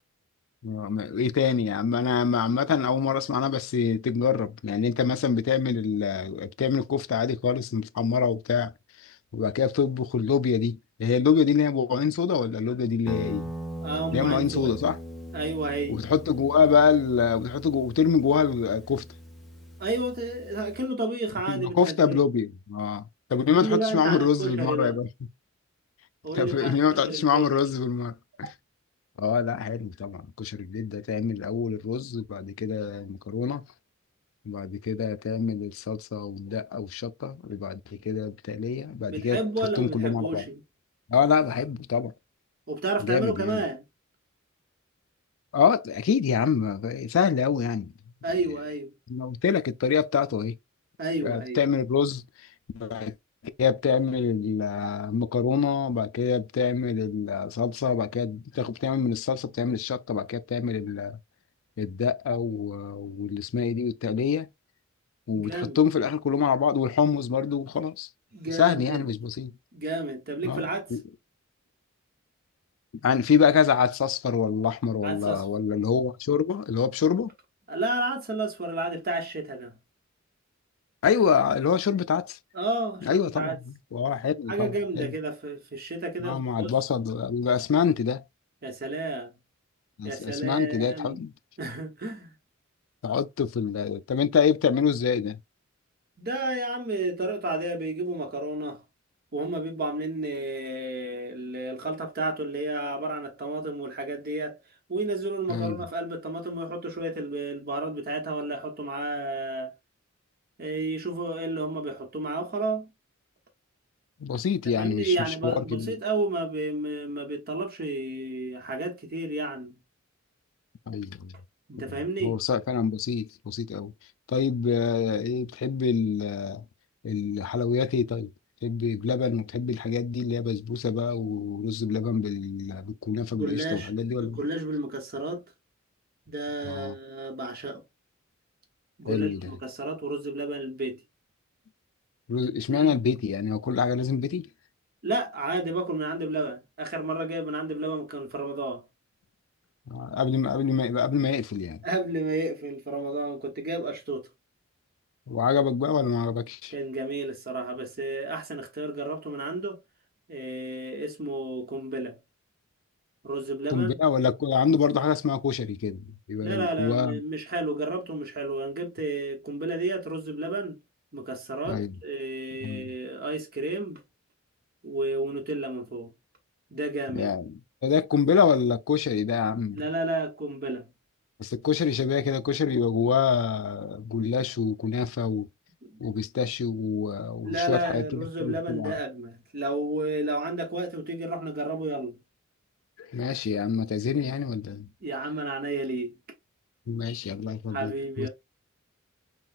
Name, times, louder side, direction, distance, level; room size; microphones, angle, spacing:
voice 1, 0.6-8.7 9.3-13.5 14.1-15.0 15.9-19.0 21.5-23.0 23.3-25.1 26.3-28.5 29.2-33.6 34.5-39.4 39.8-40.4 41.1-42.1 43.0-43.6 45.5-47.9 49.1-50.5 51.2-52.2 52.7-53.1 53.6-61.2 61.8-64.5 65.3-68.1 68.6-69.5 70.4-71.0 73.0-77.3 81.0-82.4 83.0-85.1 86.2-88.2 90.0-91.3 93.0-95.4 105.5-105.8 114.2-115.9 120.9-121.3 122.2-123.9 124.3-126.6 127.0-128.3 128.6-134.4 136.7-136.9 139.1-139.5 142.3-144.5 149.9-151.8 155.3-156.7 163.7-167.2 171.6-171.9 172.6-172.9 177.1-177.5 177.8-179.8 181.4-185.5 186.0-189.0 193.1-194.9 196.9-198.3, left 7 dB, 75° left, 0.4 m, -26 dB
Guitar, 13.1-20.9, right 1 dB, ahead, 0.7 m, -40 dB
voice 2, 13.8-14.8 15.3-16.1 19.8-22.2 23.5-25.0 26.2-27.7 39.0-40.6 42.7-43.8 48.2-48.9 51.0-51.6 54.8-54.9 65.3-65.8 68.3-69.1 69.7-70.9 75.0-75.4 77.7-79.8 82.5-83.6 84.5-86.7 88.6-89.3 90.0-91.2 91.6-92.3 96.2-98.8 99.3-104.6 104.9-109.7 110.6-112.9 114.8-119.8 121.7-122.4 133.3-133.9 134.2-135.4 136.3-137.8 139.0-141.0 142.7-142.9 145.0-148.8 151.8-154.3 156.7-159.8 160.3-162.2 163.2-164.0 166.4-170.8 171.1-174.0 174.8-176.1 176.7-177.3 179.7-180.9 185.8-186.0 187.4-192.2 195.0-196.1 197.7-198.3, right 2 dB, 45° right, 1.1 m, -31 dB
5.8 x 2.3 x 2.5 m
head